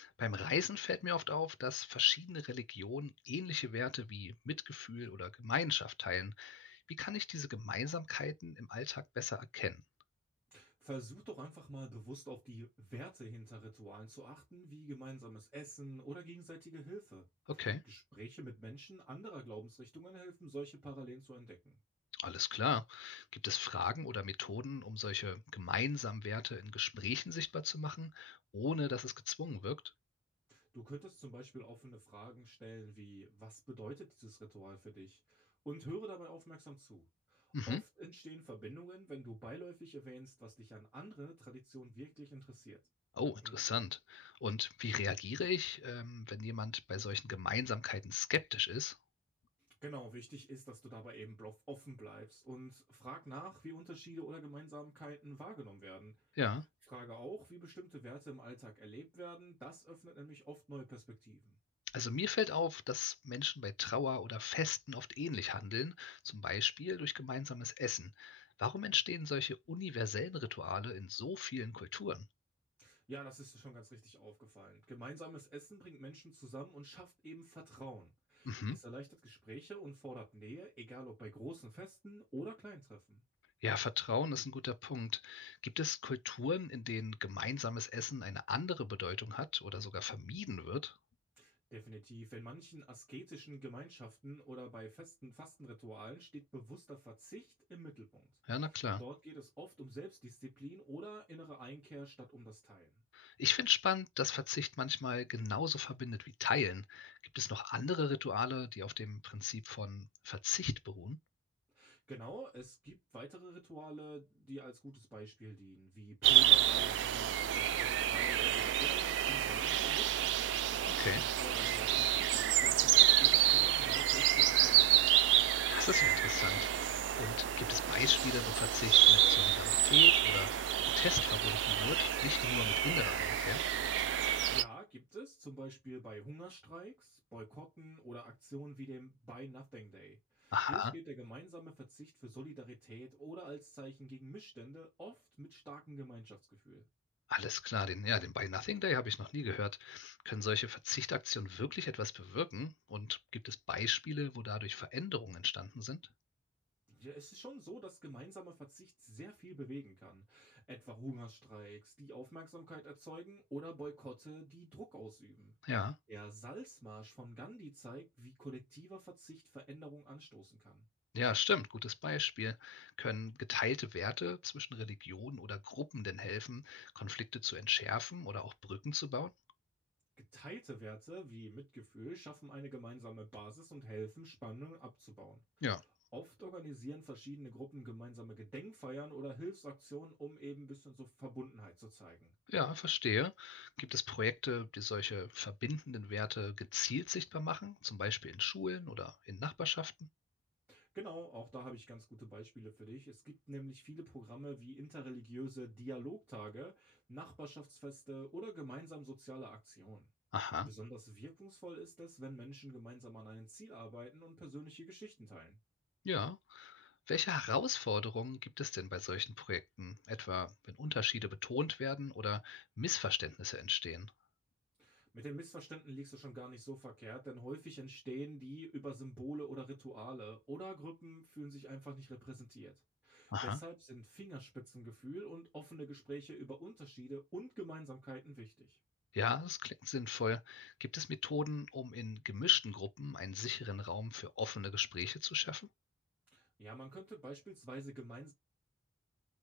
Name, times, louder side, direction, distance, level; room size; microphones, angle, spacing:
voice 1, 0.0-9.8 17.6-17.8 22.2-29.8 37.5-37.8 43.2-49.0 56.4-56.6 61.9-72.2 78.4-78.8 83.6-90.9 98.5-99.0 103.1-111.2 120.8-121.2 125.7-133.6 140.5-140.9 147.3-156.0 165.6-165.9 171.1-179.3 185.6-185.8 192.5-199.9 210.3-210.7 216.0-224.1 233.3-233.6 239.1-245.7, left 7 dB, 85° left, 0.4 m, -37 dB
voice 2, 10.5-17.3 17.5-21.8 30.5-42.8 43.4-43.6 49.8-56.1 56.9-61.6 72.8-83.2 91.4-98.3 98.7-102.9 111.7-125.5 134.3-146.8 156.9-165.5 166.1-170.9 180.3-185.4 186.1-192.3 200.7-210.1 210.6-215.6 224.8-232.7 233.0-238.8 246.3-248.3, right 1 dB, 10° right, 2.1 m, -49 dB
sound 1, 116.2-134.6, right 12 dB, 75° right, 0.3 m, -29 dB
3.9 x 3.1 x 3.4 m
head